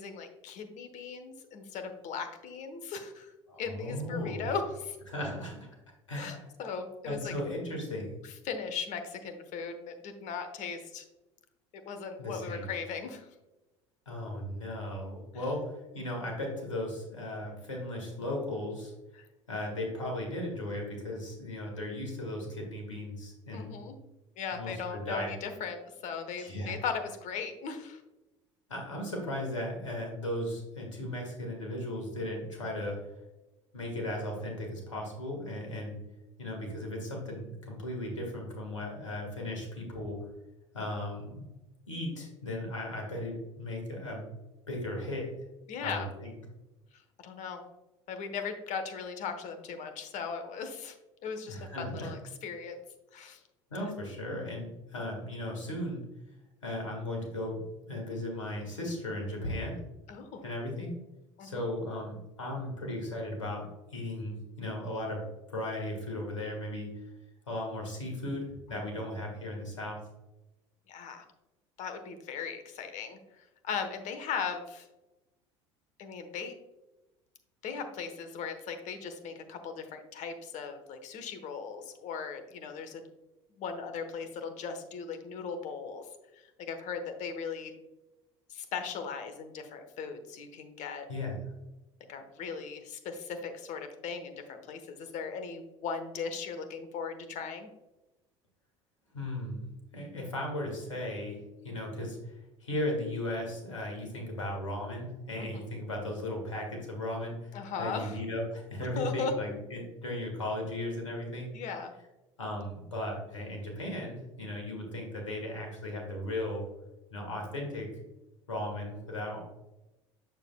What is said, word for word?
Using, like, kidney beans instead of black beans in these burritos. Oh. So, it was, That's like, so interesting. Finnish Mexican food that did not taste it wasn't The what we were same. craving. Oh, no. Well, you know, I bet to those, uh, Finlish locals, uh, they probably did enjoy it because, you know, they're used to those kidney beans in Mhm. Yeah, they most of their don't know any diet. different, so they they Yeah. thought it was great. I I'm surprised that, uh, those, uh, two Mexican individuals didn't try to make it as authentic as possible, and and, you know, because if it's something completely different from what, uh, Finnish people, um, eat, then I I bet it'd make a bigger hit, I would Yeah. think. I don't know, but we never got to really talk to them too much, so it was it was just a fun little experience. No, for sure, and, um, you know, soon, uh, I'm going to go and visit my sister in Japan Oh. and everything, Mhm. so, um, I'm pretty excited about eating, you know, a lot of variety of food over there, maybe a lot more seafood that we don't have here in the South. Yeah, that would be very exciting. Um, and they have I mean, they they have places where it's like they just make a couple different types of, like, sushi rolls or, you know, there's a one other place that'll just do, like, noodle bowls. Like, I've heard that they really specialize in different foods, so you can get, Yeah. like, a really specific sort of thing in different places. Is there any one dish you're looking forward to trying? Hmm, I if I were to say, you know, 'cause here in the US, uh, you think about ramen, and you Mhm. think about those little packets of ramen that you Uh-huh. heat up and everything, like, in during your college years and everything. Yeah. Um, but i in Japan, you know, you would think that they'd actually have the real, you know, authentic ramen without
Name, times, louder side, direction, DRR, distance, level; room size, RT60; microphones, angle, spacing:
voice 1, 0.0-3.3 3.6-5.0 6.2-7.3 8.2-11.0 11.7-13.3 19.1-19.2 23.5-24.0 24.4-28.0 45.7-46.1 47.2-47.6 48.1-51.0 51.2-52.7 53.1-53.4 60.1-60.4 61.4-61.6 68.7-68.8 69.2-69.3 70.9-71.2 71.8-73.2 73.6-74.9 76.0-76.5 77.6-83.0 83.6-86.1 86.7-87.7 88.5-91.1 92.1-97.7 105.4-105.6 107.5-108.2 109.0-109.3 111.5-111.9, left 6 dB, 50° left, 7 dB, 1.1 m, -38 dB
voice 2, 3.5-4.6 5.1-5.7 6.1-6.5 7.0-8.2 12.2-12.7 14.0-18.9 19.5-23.8 24.5-25.3 26.4-26.8 28.7-33.0 33.7-36.0 36.4-40.2 40.7-41.5 41.9-44.3 44.7-45.3 45.8-46.3 51.5-52.1 53.7-56.1 56.6-59.8 60.4-60.9 61.4-63.6 63.9-65.2 65.5-67.1 67.5-70.0 91.1-91.4 99.1-99.6 99.9-111.5 112.4-116.6 117.1-117.9 118.5-119.4, left 1 dB, 90° left, 1 dB, 1.7 m, -36 dB
6.9 x 6.6 x 2.2 m, 1.0 s
hypercardioid pair, 70°, 15 cm